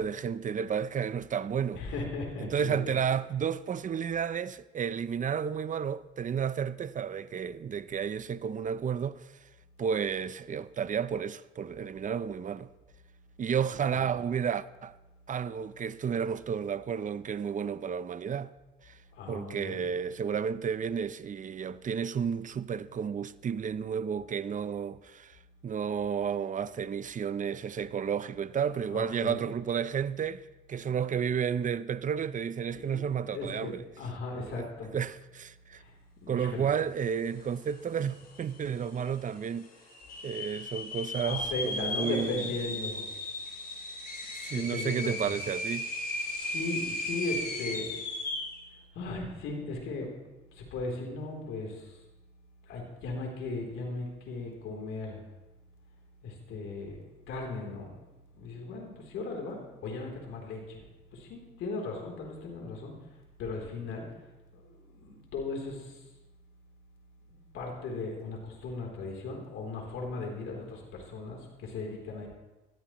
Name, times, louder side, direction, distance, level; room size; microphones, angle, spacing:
voice 1, 0.0-1.8 2.4-9.3 9.8-12.7 13.4-14.9 15.3-18.5 18.8-19.0 19.3-30.4 30.7-33.8 34.5-34.6 34.9-35.8 36.3-39.7 40.2-42.5 44.4-45.9, right 7 dB, 40° right, 0.6 m, -32 dB
voice 2, 1.7-3.0 13.7-14.1 19.1-19.8 28.0-28.1 28.9-29.5 30.8-30.9 32.7-34.9 35.8-35.9 36.2-36.7 41.2-43.0 44.5-45.4 46.2-47.9 48.9-50.2 50.5-52.0 52.7-55.2 56.2-57.0 57.3-57.9 58.4-60.8 61.1-63.0 63.4-64.2 64.5-66.0 67.3-72.3, left 3 dB, 90° left, 3.5 m, -37 dB
sound 1, 37.7-37.8 38.0-38.6 39.1-39.2 39.9-48.6, left 2 dB, 45° left, 3.3 m, -36 dB
20.0 x 14.5 x 3.1 m
cardioid pair, 90°, 20 cm